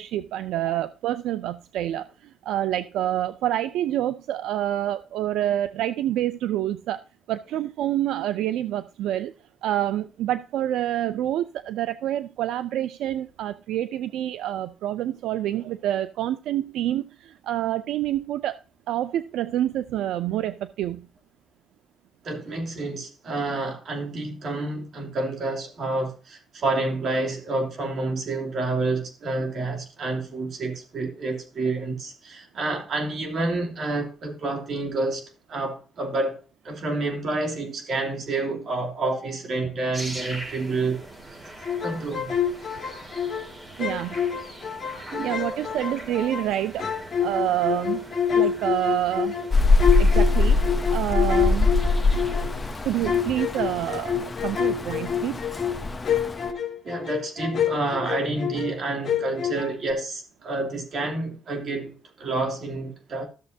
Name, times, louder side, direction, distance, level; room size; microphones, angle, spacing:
voice 1, 0.0-7.0 7.3-9.3 9.6-18.6 18.9-21.1 43.8-44.3 45.2-46.9 47.2-49.4 50.0-50.6 50.9-51.7 52.8-55.5, right 12 dB, 85° right, 0.4 m, -27 dB
voice 2, 22.2-36.4 36.6-41.0 41.8-42.3 45.1-45.4 56.8-63.3, right 2 dB, 60° right, 2.7 m, -29 dB
sound 1, 39.9-53.1, right 1 dB, 25° right, 4.5 m, -42 dB
sound 2, 41.6-43.5 43.8-46.5 46.8-52.6 53.0-58.8 59.0-59.9, left 8 dB, 45° left, 1.7 m, -27 dB
Rain, 49.5-56.5, left 3 dB, 25° left, 0.8 m, -23 dB
14.0 x 6.9 x 2.7 m
cardioid pair, 90°, 0 cm